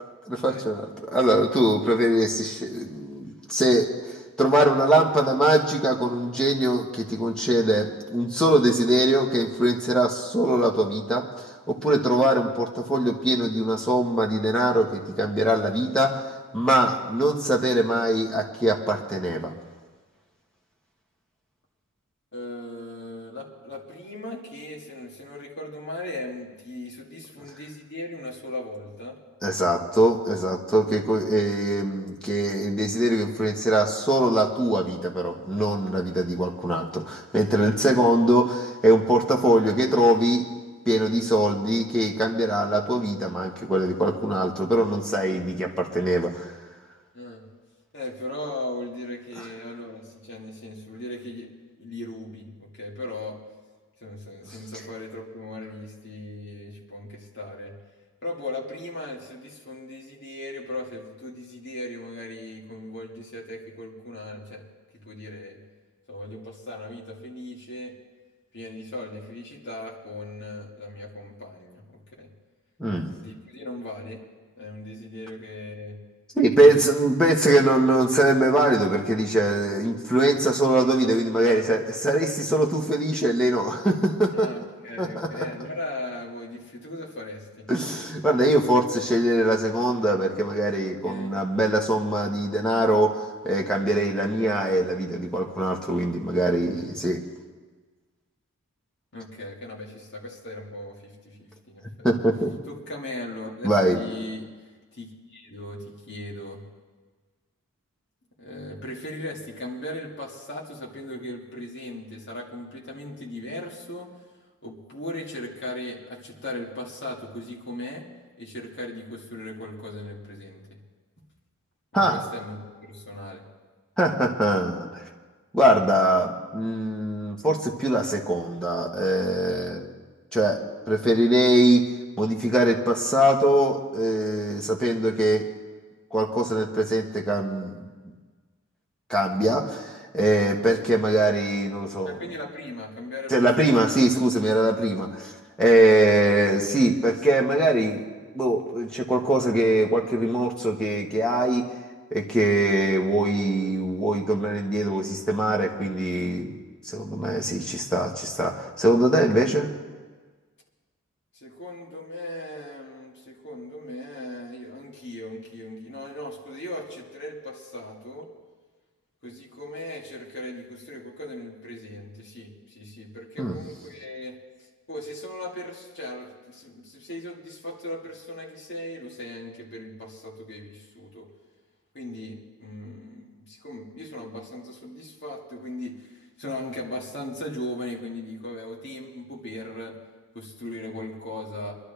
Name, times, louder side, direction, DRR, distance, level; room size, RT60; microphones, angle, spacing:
voice 1, 0.3-0.8 1.1-11.3 11.7-16.2 16.5-19.5 29.4-40.5 40.9-46.5 72.8-73.1 76.3-84.5 85.0-85.3 87.7-97.2 102.0-102.5 103.6-104.0 121.9-122.2 124.0-125.0 125.5-129.9 130.3-130.6 130.9-131.9 132.2-135.5 136.1-137.7 139.1-142.1 143.3-145.3 145.6-148.0 148.3-151.7 152.1-156.5 156.8-159.7 173.4-173.6, right 1 dB, 5° left, -1 dB, 1.3 m, -22 dB
voice 2, 22.3-29.2 47.1-47.5 47.9-51.5 51.8-53.4 54.0-57.7 58.2-64.6 64.9-65.6 66.1-67.9 68.5-72.3 73.1-74.2 74.6-76.0 76.6-76.8 81.4-81.7 84.3-87.7 91.0-91.4 99.1-102.1 102.7-104.5 104.9-106.6 108.4-114.1 114.6-118.0 118.4-120.8 121.9-122.6 122.9-123.4 142.0-143.7 161.3-168.3 169.2-174.4 174.9-181.3 181.9-186.1 186.4-190.0 190.3-191.8, left 1 dB, 50° left, -3 dB, 2.3 m, -37 dB
23.5 x 11.5 x 3.5 m, 1.4 s
head